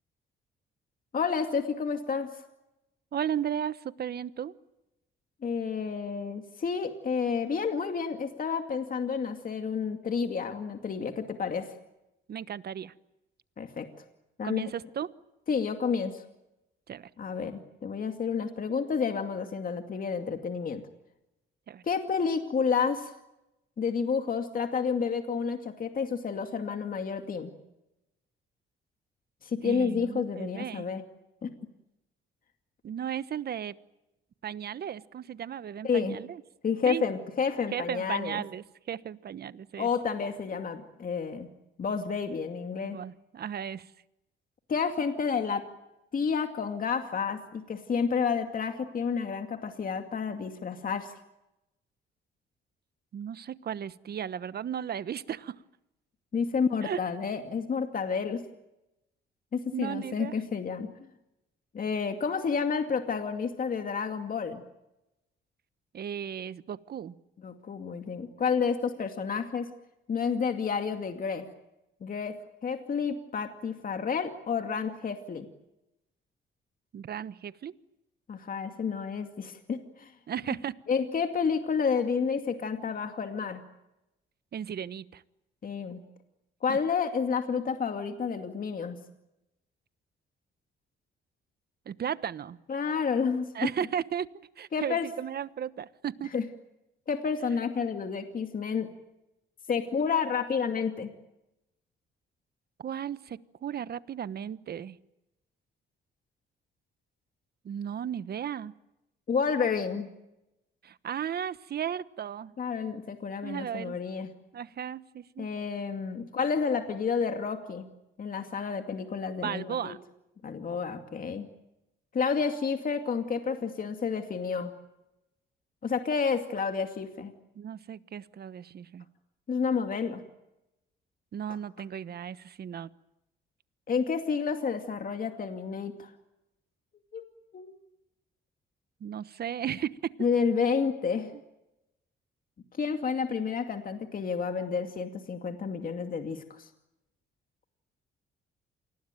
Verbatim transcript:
Hola, Steffi, ¿cómo estás? Hola Andrea, súper bien tú. Eh, sí, eh, bien, muy bien. Estaba pensando en hacer un trivia, una trivia, ¿qué te parece? Me encantaría. Perfecto. Dame. ¿Comienzas tú? Sí, yo comienzo. Chévere, A ver, te voy a hacer unas preguntas y ahí vamos haciendo la trivia de entretenimiento. chévere. ¿Qué películas de dibujos trata de un bebé con una chaqueta y su celoso hermano mayor Tim? Si tienes Eh, hijos, un deberías bebé. saber. ¿No es el de pañales? ¿Cómo se llama? ¿Bebé en Sí, pañales? sí, jefe, en- Sí, jefe en jefe en pañales. pañales, jefe en pañales, O es. también se llama eh, Boss Baby en inglés. Bueno, ajá, es. ¿Qué agente de la tía con gafas y que siempre va de traje tiene una gran capacidad para disfrazarse? No sé cuál es tía, la verdad no la he visto. Dice Mortadelo, es Mortadelo. Eso sí, No, no ni sé idea. qué se llama. Eh, ¿cómo se llama el protagonista de Dragon Ball? Es Goku. Goku, muy bien. ¿Cuál de estos personajes no es de Diario de Greg? ¿Greg Heffley, Patty Farrell o Rand Heffley? Ran Hefley. Ajá, ese no es, dice. ¿En qué película de Disney se canta Bajo el mar? En Sirenita. Sí. ¿Cuál de- es la fruta favorita de los Minions? El plátano. Claro, los- ¿Qué, A ver si pers- comerán fruta. ¿qué personaje de los X-Men se cura rápidamente? ¿Cuál se cura rápidamente? No, ni idea. Wolverine. Ah, cierto. Claro, se curaba y no Claro, se él. moría. Ajá, sí, sí. Em, ¿cuál es el apellido de Rocky en la saga de películas de Medio Balboa. Tito? Balboa, ok. Claudia Schiffer, ¿con qué profesión se definió? O sea, ¿qué es Claudia Schiffer? No sé qué es Claudia Schiffer. Es una modelo. No, no tengo idea, eso sí, no. ¿En qué siglo se desarrolla Terminator? No sé. En el veinte. ¿Quién fue la primera cantante que llegó a vender ciento cincuenta millones de discos?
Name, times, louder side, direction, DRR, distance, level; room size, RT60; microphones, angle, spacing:
voice 1, 1.1-2.3 5.4-11.7 13.6-13.9 14.4-14.7 15.5-16.2 17.2-20.8 21.9-23.1 23.8-27.5 29.4-31.0 31.4-31.5 35.8-36.2 36.6-38.4 39.8-41.5 41.8-43.0 44.7-45.7 46.1-51.1 56.3-58.4 59.5-60.9 61.7-64.6 67.4-69.7 70.1-71.5 72.0-72.4 72.6-75.5 78.3-80.1 80.9-83.6 85.6-86.0 86.6-89.0 92.7-93.7 94.7-95.1 96.3-96.4 97.1-98.9 99.7-101.1 109.3-110.1 112.6-114.3 115.4-117.9 118.2-120.0 120.4-121.5 122.1-124.7 125.8-127.3 129.5-130.2 131.5-131.6 133.9-136.1 137.1-137.2 137.5-137.7 140.2-141.3 142.8-146.7, left 6 dB, 45° left, 6 dB, 2.4 m, -30 dB
voice 2, 3.1-4.5 12.3-12.9 14.4-15.1 16.9-17.1 21.7-21.8 29.6-30.9 32.8-33.7 34.4-36.4 36.9-37.0 37.7-39.9 42.8-43.9 53.1-55.6 56.8-57.0 59.7-60.4 65.9-67.1 76.9-77.7 80.3-80.7 84.5-85.2 86.7-86.8 91.9-92.6 93.5-94.3 94.6-96.3 102.8-105.0 107.6-108.7 110.8-112.5 113.4-114.0 114.5-115.5 119.4-120.0 127.5-129.0 131.3-132.9 139.0-140.2, right 9 dB, 55° right, 15 dB, 1.1 m, -35 dB
27.5 x 20.5 x 9.1 m, 0.93 s
cardioid pair, 90°, 20 cm